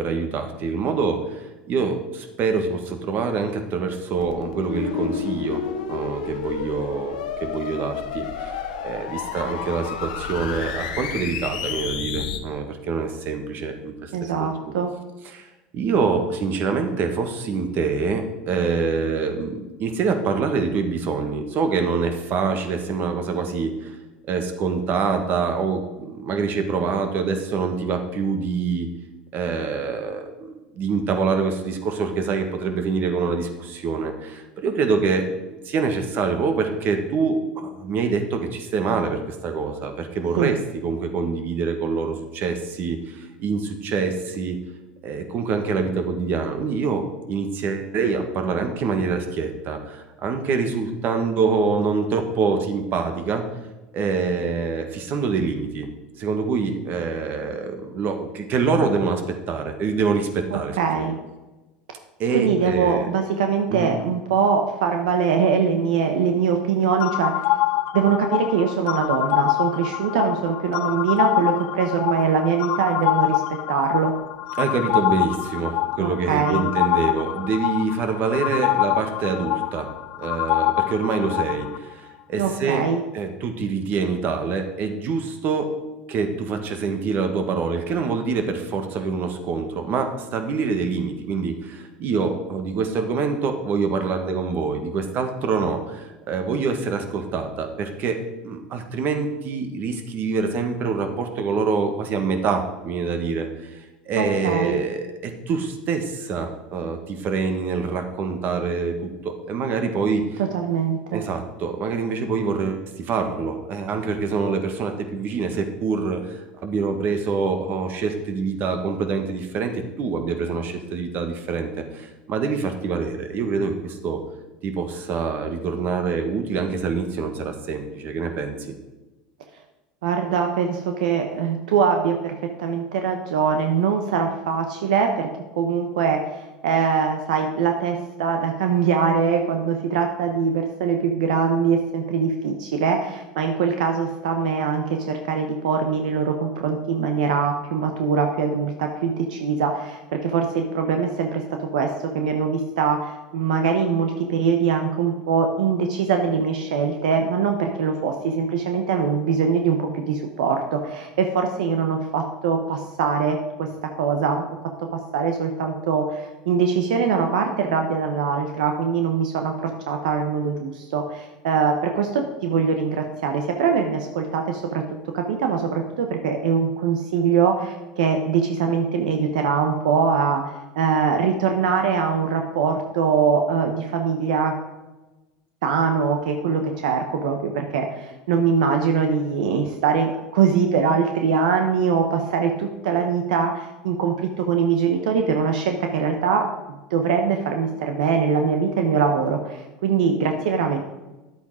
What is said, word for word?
per aiutarti. Il modo io spero si possa trovare anche attraverso quello che è il consiglio uh, che, voglio, che voglio darti, eh, vista anche la situazione alquanto delicata, mi da dire, uh, perché non è semplice in queste Esatto. Io sinceramente fossi in te, eh, inizierei a parlare dei tuoi bisogni. So che non è facile, sembra una cosa quasi eh, scontata, o magari ci hai provato e adesso non ti va più di, eh, di intavolare questo discorso perché sai che potrebbe finire con una discussione. Però io credo che sia necessario, proprio perché tu mi hai detto che ci stai male per questa cosa, perché vorresti comunque condividere con loro successi, insuccessi, e comunque anche la vita quotidiana. Quindi io inizierei a parlare anche in maniera schietta, anche risultando non troppo simpatica, eh, fissando dei limiti, secondo cui eh, lo- che, che loro devono aspettare, eh, devono rispettare, scusami. Ok. Quindi E devo eh, basicamente mm, un po' far valere le mie, le mie opinioni, cioè devono capire che io sono una donna, sono cresciuta, non sono più una bambina, quello che ho preso ormai è la mia vita e devono rispettarlo. hai capito benissimo quello che, Ok. che intendevo. Devi far valere la parte adulta, eh, perché ormai lo sei. E Ok. se eh, tu ti ritieni tale, è giusto che tu faccia sentire la tua parola, il che non vuol dire per forza avere uno scontro, ma stabilire dei limiti. Quindi io di questo argomento voglio parlarne con voi, di quest'altro no, eh, voglio essere ascoltata, perché mh, altrimenti rischi di vivere sempre un rapporto con loro quasi a metà, mi viene da dire. Ok. E, e tu stessa eh, ti freni nel raccontare tutto e magari poi, Totalmente. esatto, magari invece poi vorresti farlo, eh, anche perché sono le persone a te più vicine, seppur abbiano preso oh, scelte di vita completamente differenti e tu abbia preso una scelta di vita differente, ma devi farti valere. Io credo che questo ti possa ritornare utile, anche se all'inizio non sarà semplice. Che ne pensi? Guarda, penso che eh, tu abbia perfettamente ragione, non sarà facile perché comunque, eh, sai, la testa da cambiare quando si tratta di persone più grandi è sempre difficile, ma in quel caso sta a me anche cercare di pormi nei loro confronti in maniera più matura, più adulta, più decisa, perché forse il problema è sempre stato questo, che mi hanno vista magari in molti periodi anche un po' indecisa delle mie scelte, ma non perché lo fossi, semplicemente avevo bisogno di un po' più di supporto e forse io non ho fatto passare questa cosa, ho fatto passare soltanto indecisione da una parte e rabbia dall'altra, quindi non mi sono approcciata nel modo giusto. Eh, per questo ti voglio ringraziare, sia per avermi ascoltata e soprattutto capita, ma soprattutto perché è un consiglio che decisamente mi aiuterà un po' a eh, ritornare a un rapporto eh, di famiglia sano, che è quello che cerco proprio perché non mi immagino di stare così per altri anni o passare tutta la vita in conflitto con i miei genitori per una scelta che in realtà dovrebbe farmi stare bene, la mia vita e il mio lavoro. Quindi grazie veramente.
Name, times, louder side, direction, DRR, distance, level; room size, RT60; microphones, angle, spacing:
voice 1, 0.0-5.6 5.9-8.6 8.8-14.7 15.3-15.5 15.7-24.0 24.3-28.9 29.3-44.6 45.0-53.5 53.9-55.9 56.2-61.1 62.2-63.1 63.7-64.0 74.6-79.9 80.2-82.8 83.1-85.7 86.1-98.2 98.4-103.8 104.1-110.4 111.1-124.2 124.6-128.7, right 5 dB, 50° right, 6 dB, 1.7 m, -25 dB
Weird chirp, 4.2-12.4, left 7 dB, 85° left, 1.1 m, -30 dB
voice 2, 14.1-14.9 40.4-40.5 60.5-61.2 62.3-67.3 67.9-73.4 73.7-74.1 76.0-76.6 82.4-83.0 104.2-104.8 110.5-111.2 130.0-135.3 135.6-163.7 164.0-164.4 164.8-174.8 175.1-180.4 180.8-184.5 185.6-200.8, right 6 dB, 85° right, 5 dB, 1.0 m, -22 dB
sound 1, 67.0-81.8, left 17 dB, 60° left, 0.5 m, -25 dB
11.0 x 8.1 x 5.0 m, 1.1 s
hypercardioid pair, 90°, 4 cm